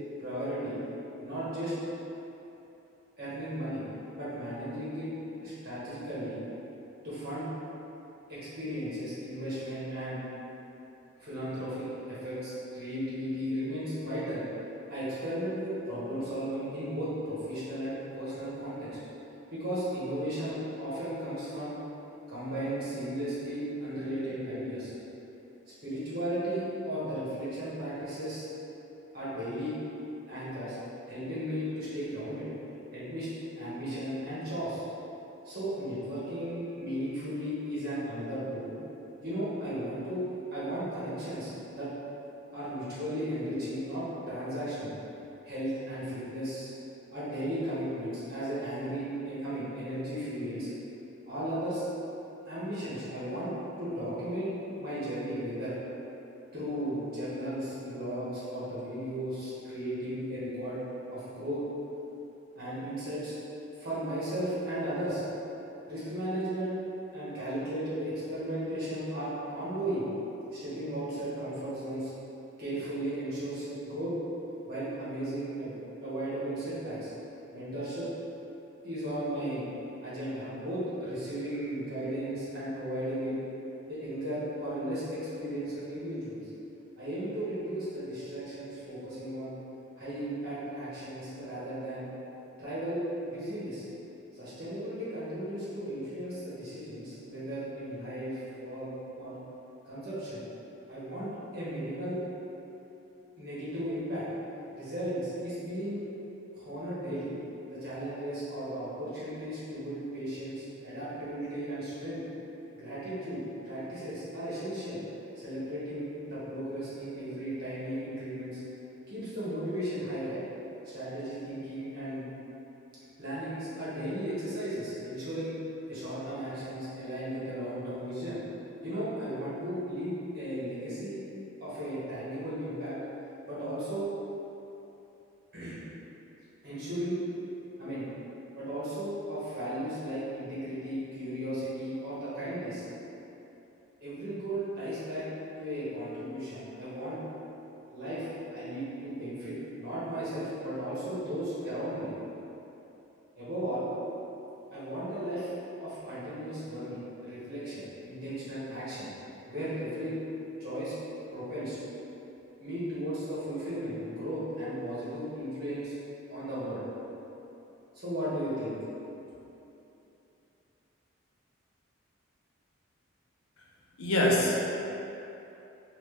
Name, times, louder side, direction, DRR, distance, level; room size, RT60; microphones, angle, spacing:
voice 1, 0.2-0.8 1.2-1.7 3.2-3.8 4.1-5.1 5.4-6.4 7.0-7.5 8.3-10.2 11.2-14.4 14.9-19.0 19.5-21.7 22.3-24.9 25.8-28.5 29.1-29.8 30.3-30.8 31.1-32.5 32.9-33.3 33.5-34.8 35.4-38.7 39.2-40.2 40.5-41.9 42.5-44.9 45.4-46.7 47.1-50.7 51.2-51.8 52.5-53.5 53.8-55.7 56.5-60.8 61.1-61.6 62.5-63.3 63.8-65.2 65.9-66.7 67.1-70.0 70.5-72.1 72.6-74.1 74.7-75.7 76.0-77.1 77.5-78.1 78.8-79.7 80.0-83.3 83.9-86.4 87.0-89.5 90.0-92.1 92.6-93.8 94.3-98.9 99.1-99.4 99.8-100.4 100.9-101.3 101.5-102.2 103.4-104.2 104.7-106.0 106.5-107.3 107.8-112.2 112.8-113.4 113.6-115.0 115.4-118.6 119.1-120.4 120.8-122.3 123.2-125.5 125.9-128.4 128.8-131.2 131.6-132.9 133.4-134.1 135.5-135.8 136.6-137.2 137.8-138.0 138.5-142.8 144.0-145.2 145.6-147.2 147.9-152.1 153.4-153.9 154.7-155.5 155.8-157.0 157.2-159.1 159.5-160.1 160.6-160.9 161.3-161.8 162.6-165.9 166.3-166.8 167.9-168.8, right 1 dB, 45° right, -11 dB, 1.4 m, -35 dB
voice 2, 174.0-174.5, left 1 dB, 90° left, -2 dB, 0.6 m, -24 dB
4.1 x 2.8 x 3.3 m, 3.0 s
head